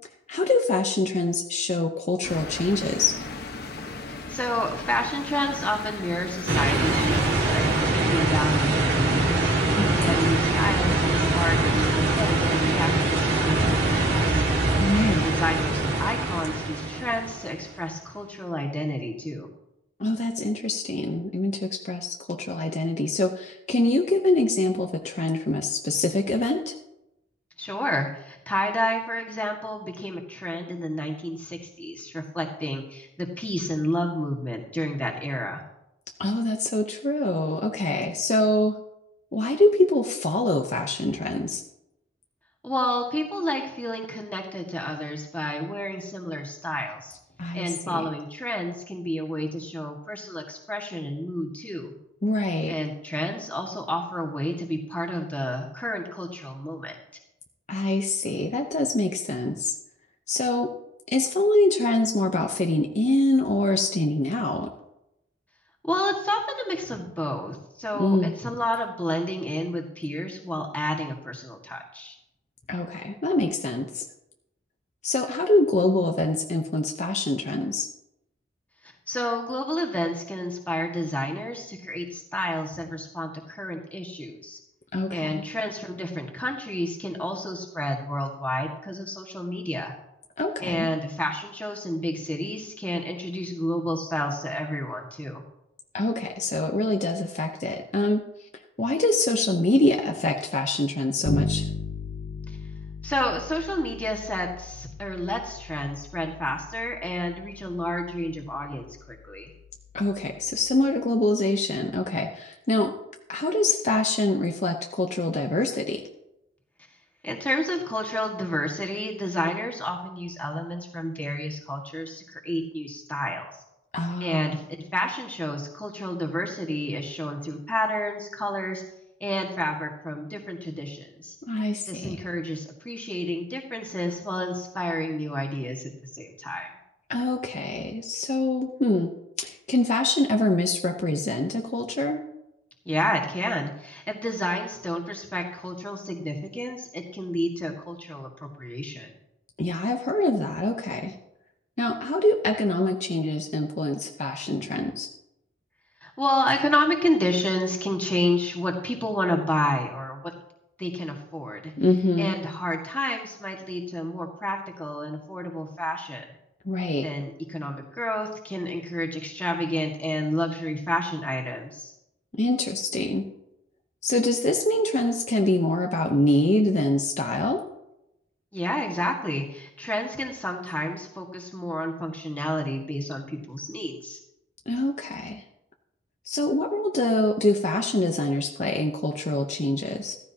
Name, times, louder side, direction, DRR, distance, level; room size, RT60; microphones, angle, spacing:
voice 1, 0.3-3.1 9.8-10.1 14.8-15.3 20.0-26.7 36.2-38.8 39.3-41.6 47.4-48.0 52.2-52.7 57.7-59.7 60.3-60.7 61.1-64.7 68.0-68.4 72.7-74.0 75.0-77.9 84.9-85.4 90.4-90.9 95.9-98.5 98.8-101.7 109.9-112.9 113.3-116.0 123.9-124.6 131.5-132.2 137.1-139.1 139.4-142.2 149.6-151.1 151.8-155.1 161.8-162.4 166.6-167.1 172.4-173.3 174.0-177.6 184.7-185.4 186.2-190.1, left 2 dB, 40° left, 3 dB, 0.8 m, -25 dB
sound 1, 2.2-7.9, left 3 dB, 60° left, 1.2 m, -36 dB
voice 2, 4.3-9.5 10.0-14.4 15.1-19.5 27.6-35.6 42.6-47.1 47.5-51.9 52.7-57.0 65.8-72.2 78.8-84.6 85.1-89.9 90.6-95.4 102.5-102.6 103.0-109.5 117.2-123.6 124.2-128.8 129.2-131.4 131.9-136.7 142.9-149.1 156.0-160.3 160.8-161.7 162.2-166.3 167.0-171.9 178.5-184.2, left 1 dB, 10° left, 0 dB, 1.8 m, -30 dB
sound 2, 6.5-17.7, right 2 dB, 60° right, 2.7 m, -23 dB
Bass guitar, 101.3-110.9, left 3 dB, 80° left, 0.9 m, -36 dB
15.0 x 14.5 x 2.9 m, 0.86 s
head